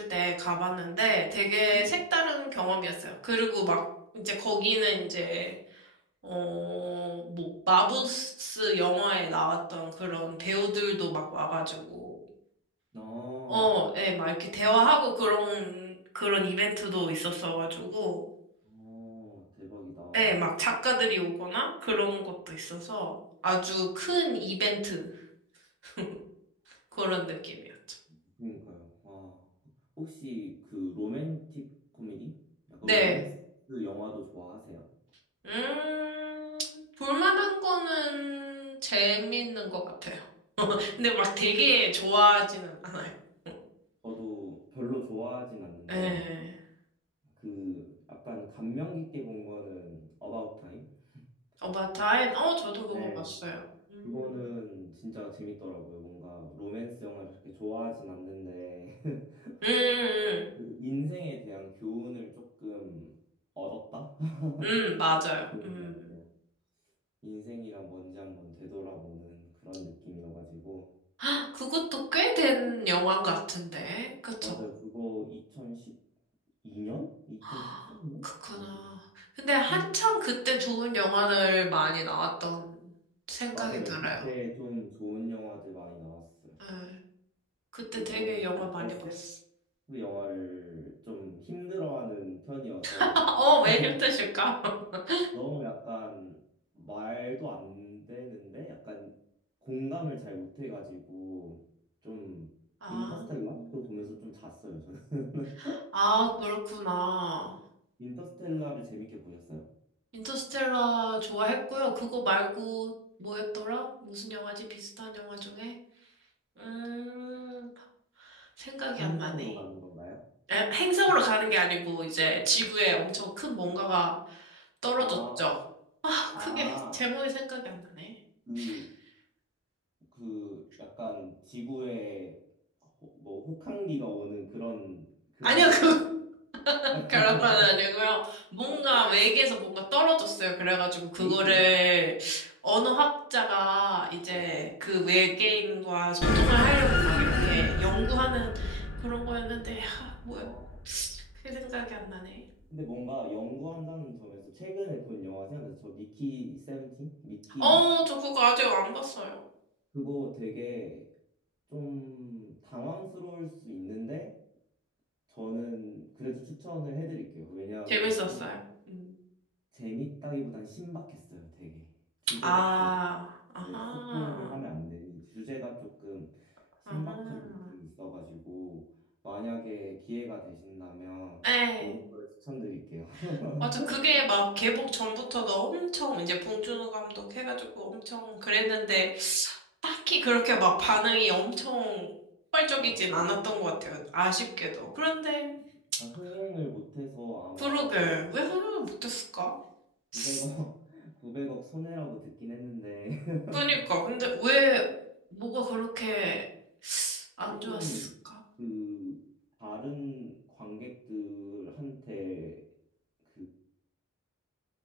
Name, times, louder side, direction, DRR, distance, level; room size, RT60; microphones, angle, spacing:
voice 1, 0.0-3.8 4.1-5.8 6.2-12.2 13.5-18.2 20.1-23.2 23.4-25.1 25.8-25.9 27.0-27.6 32.8-33.2 35.4-40.2 40.6-43.1 45.9-46.5 51.6-53.6 53.9-54.2 59.6-60.5 64.6-66.1 71.2-74.3 77.4-77.8 78.4-82.8 83.3-84.2 86.6-87.0 87.7-88.9 92.8-94.5 95.1-95.3 102.8-103.2 105.9-107.5 110.1-112.9 113.2-115.7 116.6-117.7 118.2-119.5 120.5-125.5 126.0-126.7 127.0-128.1 128.6-128.8 135.4-135.9 136.7-136.8 137.1-150.4 150.9-152.5 157.6-159.3 167.9-168.6 168.9-169.1 172.4-174.5 176.9-177.7 181.4-182.0 183.6-192.1 192.5-195.6 197.6-199.5 200.1-200.4 203.5-204.8 205.3-206.4 206.8-208.4, right 1 dB, 55° right, 0 dB, 0.8 m, -28 dB
voice 2, 12.9-13.7 14.6-14.7 18.6-20.3 28.4-29.5 30.0-31.6 31.9-32.3 32.7-33.3 33.7-34.8 44.0-46.2 47.4-51.2 52.9-53.3 54.0-59.5 60.6-63.1 63.6-66.2 67.2-70.9 74.4-75.9 76.6-79.0 79.4-79.9 83.5-86.6 87.9-89.2 89.9-93.2 93.6-93.9 95.3-96.4 96.7-99.1 99.6-101.6 102.0-102.5 102.9-105.8 108.0-109.6 119.0-120.2 125.0-125.5 126.3-127.0 128.5-128.9 130.1-132.4 133.0-135.1 135.3-135.9 136.9-137.7 138.7-139.0 141.2-141.6 144.3-144.5 150.3-150.8 152.7-157.8 159.9-161.0 161.7-164.3 165.3-168.4 169.7-171.8 172.3-172.9 173.6-178.8 179.2-181.4 181.8-184.2 192.8-193.3 194.8-195.0 196.0-198.0 200.1-203.6 207.5-208.1 208.6-209.2 209.6-212.6 213.4-213.5, equal, 20° right, -3 dB, 0.4 m, -40 dB
sound 1, 146.2-151.0, left 2 dB, 55° left, 0.4 m, -27 dB
3.4 x 3.1 x 2.3 m, 0.69 s
head